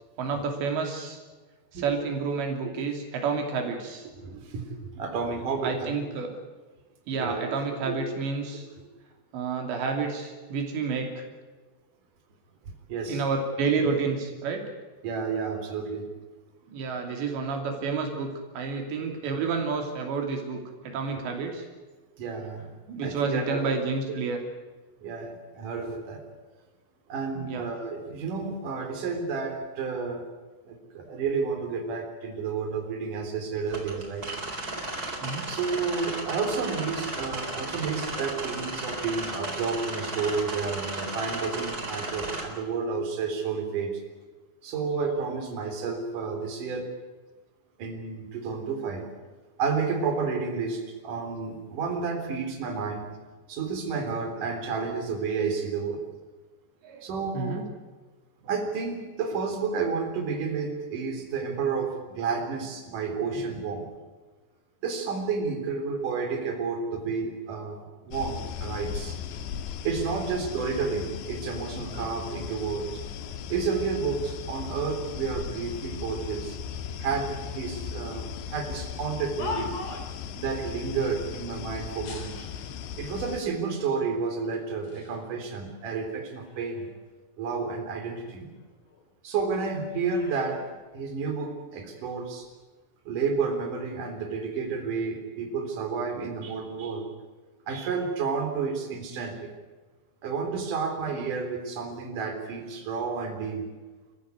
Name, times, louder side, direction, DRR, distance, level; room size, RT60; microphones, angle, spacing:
voice 1, 0.2-1.2 1.7-4.1 5.6-6.4 7.1-8.7 9.3-11.2 13.1-14.6 16.7-21.7 22.9-24.4 27.3-27.7 35.2-35.5 56.8-57.1 57.3-57.6 71.8-72.0, right 4 dB, 80° right, 3 dB, 5.1 m, -30 dB
voice 2, 4.1-5.9 7.2-7.5 7.9-8.0 12.9-13.2 15.0-16.1 22.2-23.7 25.0-26.2 27.1-30.2 30.7-34.3 35.5-44.0 44.6-46.9 47.8-49.1 49.6-53.1 53.5-56.0 57.0-57.6 58.5-63.9 64.8-69.2 69.8-73.0 73.5-76.6 77.0-79.8 80.3-82.5 83.0-86.9 87.4-88.5 89.2-90.6 90.9-92.5 93.0-97.1 97.7-99.5 100.2-103.7, right 5 dB, 50° right, 3 dB, 5.0 m, -31 dB
sound 1, 33.7-42.4, right 2 dB, 20° right, 4.1 m, -34 dB
sound 2, 68.1-83.4, left 8 dB, 80° left, 3.5 m, -37 dB
sound 3, 79.3-80.3 82.0-82.9 83.7-83.8 84.5-85.2 85.6-87.1 87.5-89.1 89.4-91.5 92.3-92.6, left 3 dB, 50° left, 4.7 m, -42 dB
29.0 x 15.0 x 9.5 m, 1.3 s
omnidirectional pair, 5.0 m